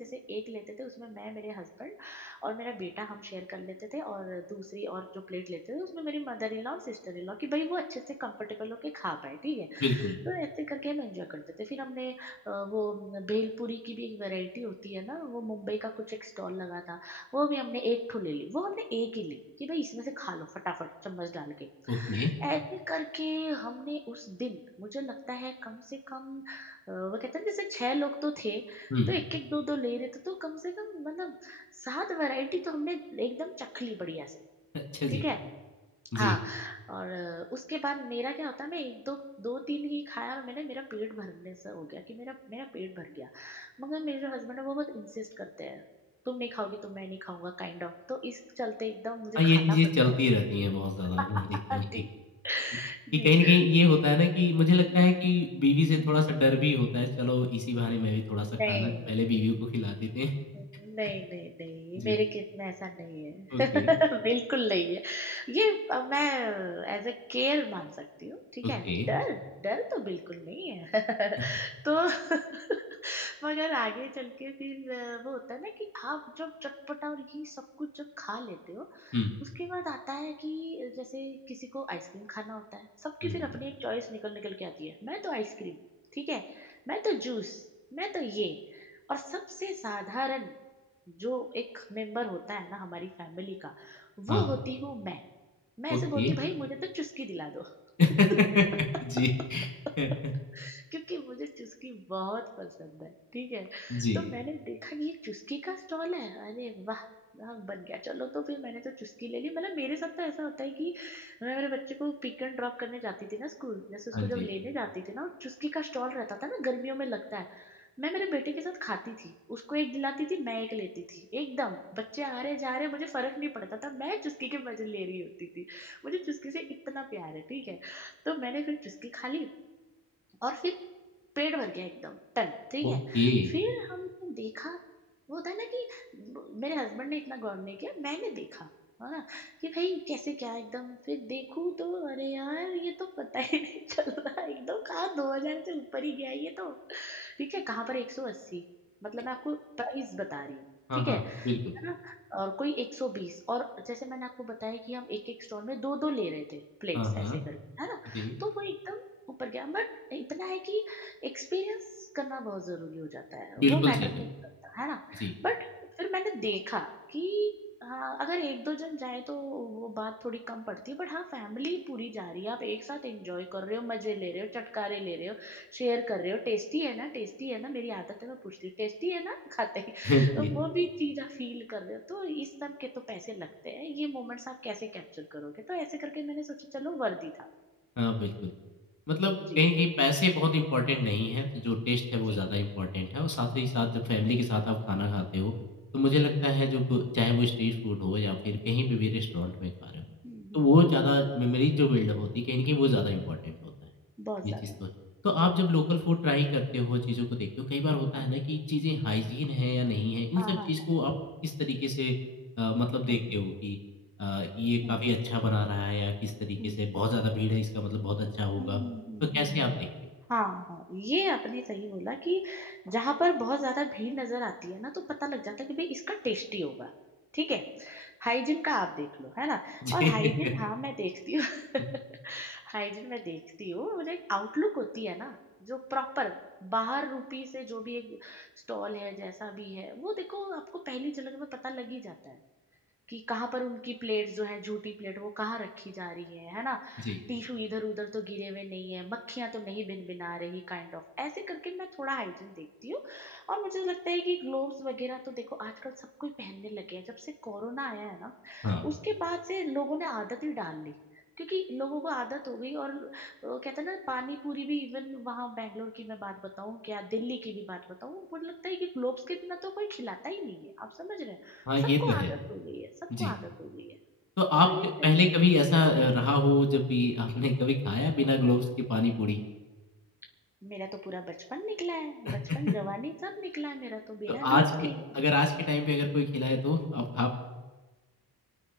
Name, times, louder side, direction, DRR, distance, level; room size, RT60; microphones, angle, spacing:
voice 1, 0.0-34.3 35.1-35.4 36.1-45.8 46.2-49.8 50.0-50.2 51.2-51.4 51.7-52.1 52.4-53.6 55.9-56.1 58.4-59.2 60.5-85.8 86.1-87.7 87.9-90.5 91.1-95.2 95.8-97.7 100.5-107.1 107.3-129.5 130.4-130.7 131.4-134.8 135.3-138.7 139.0-148.6 149.0-150.6 150.9-151.5 151.8-159.0 159.4-164.3 164.6-165.6 166.0-187.3 189.5-189.6 192.2-192.4 193.8-193.9 198.8-199.1 200.2-200.7 204.2-204.8 208.1-208.2 210.3-210.7 213.1-213.2 214.8-215.0 216.6-216.9 218.6-219.8 220.3-226.9 227.3-231.9 232.2-242.4 243.1-261.0 261.4-271.7 272.0-272.9 273.2-274.0 274.6-275.3 280.6-285.0, equal, 5° right, 3 dB, 1.6 m, -35 dB
voice 2, 9.8-10.2 21.9-22.3 28.9-29.1 34.7-35.2 36.1-36.4 49.4-51.4 51.7-51.8 53.2-60.3 62.0-62.2 63.5-63.9 68.9-69.1 79.1-79.4 83.2-83.3 94.3-94.5 95.9-96.3 98.0-98.3 98.6-98.7 99.0-99.7 100.0-100.3 103.9-104.3 114.1-114.5 132.8-133.5 150.9-151.2 151.5-151.6 156.9-157.4 158.1-158.3 163.6-164.1 165.2-165.3 180.1-180.5 188.0-188.5 189.1-195.5 195.9-200.0 200.5-203.7 204.4-204.5 205.2-211.1 211.4-212.1 212.6-213.8 214.2-218.8 219.3-219.7 229.8-230.1 247.1-247.2 258.6-258.8 271.7-272.3 273.1-273.3 274.4-274.7 275.0-279.4 282.3-282.4 284.3-284.9 285.1-287.3, left 3 dB, 50° left, 4 dB, 2.2 m, -27 dB
25.0 x 9.1 x 5.3 m, 1.2 s
wide cardioid pair, 70°, 39 cm